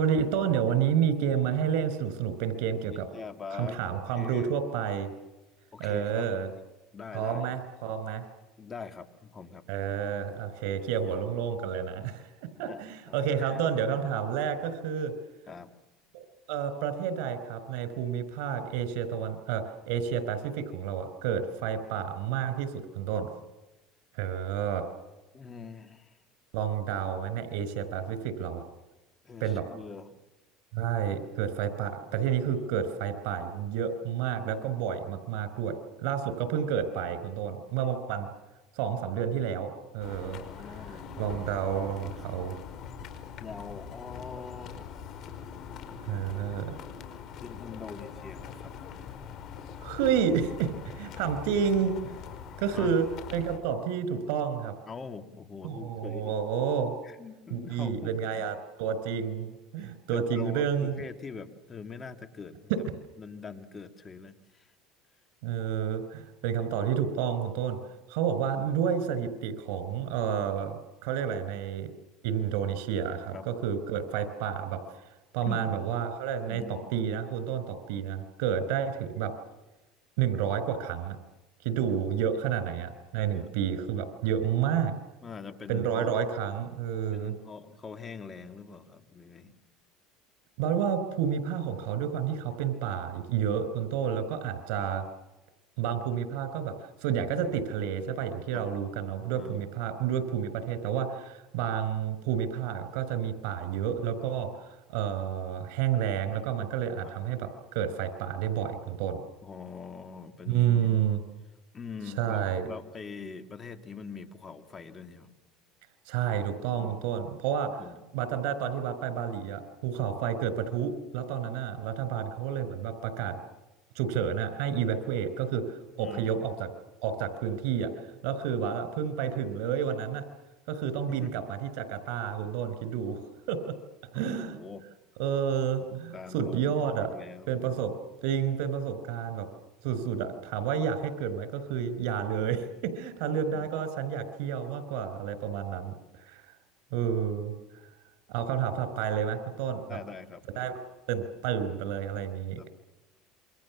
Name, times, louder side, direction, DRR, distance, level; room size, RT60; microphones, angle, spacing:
voice 1, 0.0-3.1 3.5-5.1 5.8-6.5 7.1-8.2 9.7-12.3 12.6-15.1 16.1-23.3 24.1-24.9 26.5-28.6 29.4-29.6 30.7-38.3 38.8-40.4 41.2-42.5 46.1-46.7 49.8-52.2 52.6-53.0 53.3-54.7 55.6-56.9 57.5-60.9 62.7-62.8 65.4-67.8 68.1-71.9 72.2-74.8 75.3-79.3 80.2-81.2 81.6-84.9 85.7-87.4 90.6-95.0 95.8-96.7 97.0-104.5 104.9-109.2 110.5-111.2 112.2-112.7 116.1-117.7 118.1-123.4 123.9-125.6 126.0-126.7 127.0-127.9 128.2-130.2 130.7-133.2 133.5-133.7 134.1-134.6 135.2-137.1 137.5-137.9 138.2-139.5 139.8-145.9 146.3-146.4 146.9-147.6 148.3-150.0 150.6-150.7 151.1-152.7, right 8 dB, 75° right, 12 dB, 4.8 m, -30 dB
voice 2, 2.9-4.6 5.7-6.3 6.9-7.5 8.6-9.6 12.7-12.8 13.1-13.6 15.5-15.7 25.3-26.2 29.2-30.2 40.4-41.3 43.4-44.7 47.4-49.1 52.7-52.9 54.9-56.3 57.0-58.5 59.7-62.7 63.2-64.7 73.3-73.4 75.4-75.7 76.5-76.8 83.3-83.5 85.2-86.2 87.1-89.5 98.5-98.6 99.3-99.7 107.0-107.1 109.4-111.0 111.7-115.3 116.8-117.0 117.8-118.0 126.0-126.4 131.1-131.3 134.3-134.8 135.9-136.8 137.1-137.5 143.5-143.8 149.9-150.7 152.6-152.7, left 5 dB, 25° left, 8 dB, 2.4 m, -43 dB
sound 1, 40.0-53.6, left 7 dB, 50° left, 5.0 m, -43 dB
28.0 x 24.5 x 7.3 m, 1.0 s
supercardioid pair, 120°, 0 cm